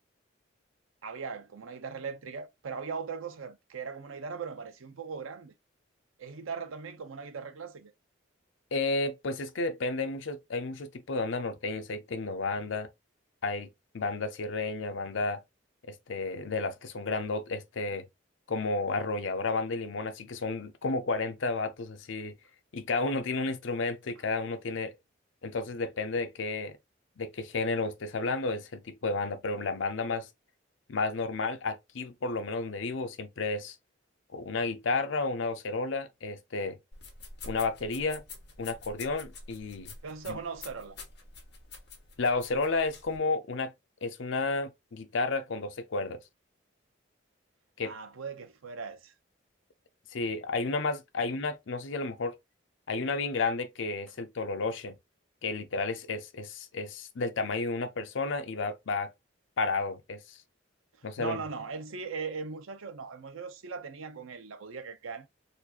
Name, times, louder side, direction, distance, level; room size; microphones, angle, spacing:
voice 1, 1.0-5.5 6.2-7.9 40.0-41.0 47.8-49.1 51.2-51.3 61.2-65.3, right 5 dB, 85° right, 0.6 m, -39 dB
voice 2, 8.7-12.9 13.4-15.4 15.9-18.1 18.5-22.3 22.7-24.9 25.4-26.8 27.2-30.3 30.9-33.8 34.3-36.8 37.5-38.2 38.6-39.9 40.3-40.4 42.2-43.7 44.0-46.2 47.8-47.9 50.1-52.3 52.9-55.0 55.4-59.1 59.6-60.4 61.0-61.4, left 3 dB, 70° left, 0.5 m, -32 dB
sound 1, 36.9-43.2, left 3 dB, 55° left, 1.4 m, -47 dB
4.1 x 2.4 x 2.7 m
head